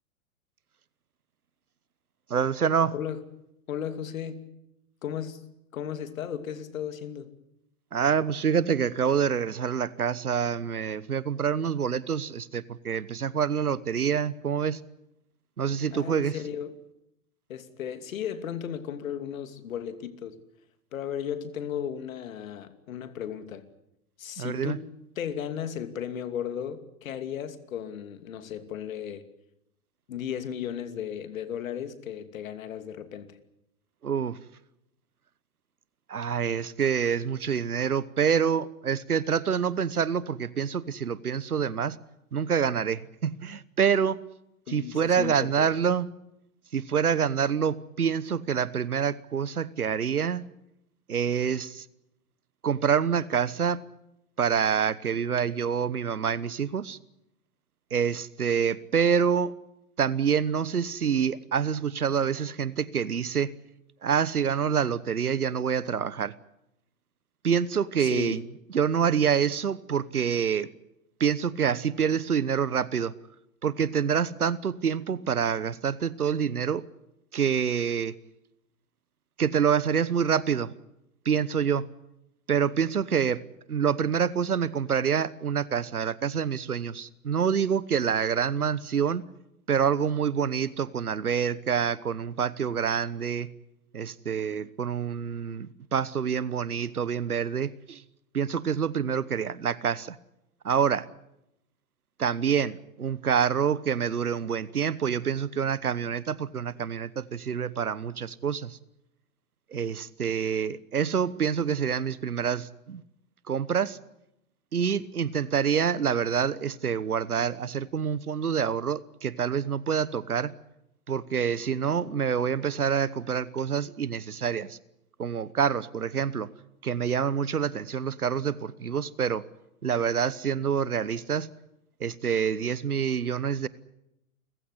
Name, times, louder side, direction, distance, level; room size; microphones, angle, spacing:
voice 1, 2.3-2.9 7.9-14.8 15.6-16.4 24.4-24.8 34.0-34.4 36.1-42.0 42.3-44.2 44.7-46.1 46.7-50.4 51.1-51.8 52.6-53.8 54.4-57.0 57.9-59.5 60.0-63.5 64.0-66.3 67.4-68.4 68.7-70.7 71.2-73.1 73.6-76.8 77.3-78.1 79.4-80.7 81.2-81.9 82.5-83.4 83.7-89.2 89.7-93.5 93.9-98.0 98.3-100.2 100.6-101.1 102.2-108.8 109.7-113.0 113.5-114.0 114.7-120.5 121.1-124.8 125.2-126.5 126.8-129.4 129.8-131.5 132.0-133.7, right 7 dB, 90° right, 1.2 m, -27 dB
voice 2, 2.9-3.2 3.7-4.4 5.0-5.4 5.7-7.3 15.9-16.7 17.5-20.4 20.9-23.6 24.2-24.9 25.2-29.3 30.1-33.4 44.7-45.7 68.0-68.4, left 9 dB, 65° left, 2.7 m, -35 dB
28.5 x 15.5 x 9.9 m
hypercardioid pair, 115°, 43 cm